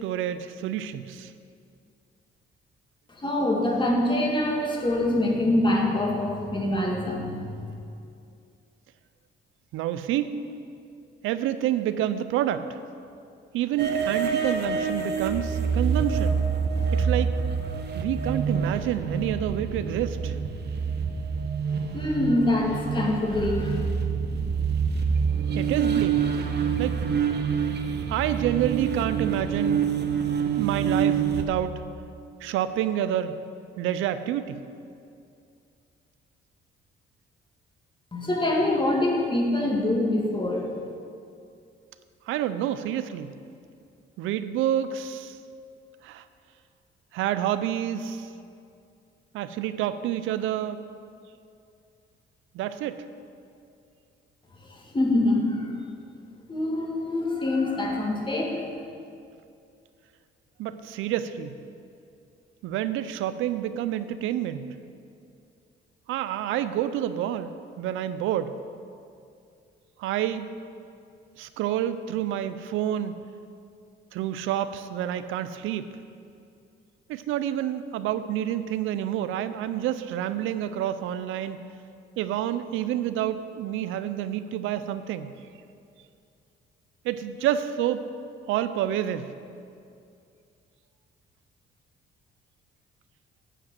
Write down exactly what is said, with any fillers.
storage solutions. Oh, the container store is making bank off of minimalism. Now, see, everything becomes a product. Even anti consumption becomes consumption. It's like we can't imagine any other way to exist. Hmm, that's kind of bleak. It is bleak. Like, I genuinely can't imagine my life without shopping as a leisure activity. So tell me, what did people do before? I don't know, seriously. Read books, had hobbies, actually talk to each other. That's it. Hmm, seems that sounds fake. But seriously, when did shopping become entertainment? I, I go to the mall when I'm bored. I scroll through my phone through shops when I can't sleep. It's not even about needing things anymore. I'm, I'm just rambling across online, even, even without me having the need to buy something. It's just so all pervasive.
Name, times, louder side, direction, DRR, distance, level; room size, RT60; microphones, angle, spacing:
voice 1, 0.0-1.3 9.7-10.4 11.2-12.8 13.5-16.4 16.9-17.3 17.9-20.4 25.5-26.3 26.8-27.0 28.1-29.9 30.6-31.8 32.4-33.4 33.8-34.6 42.3-43.3 44.2-45.4 46.0-46.3 47.1-48.3 49.3-50.8 52.5-53.0 60.6-61.6 62.6-64.7 66.1-68.5 70.0-70.5 71.4-73.2 74.1-75.9 77.1-81.6 82.2-85.3 87.0-88.1 88.5-89.3, right 11 dB, 90° right, 12 dB, 0.4 m, -28 dB
voice 2, 3.1-7.7 21.9-23.8 38.1-40.7 54.6-55.7 56.5-58.6, left 1 dB, 25° left, -1 dB, 1.9 m, -25 dB
sound 1, 13.8-31.4, right 6 dB, 55° right, 0.9 m, -26 dB
8.8 x 5.0 x 7.7 m, 2.4 s
cardioid pair, 90°, 20 cm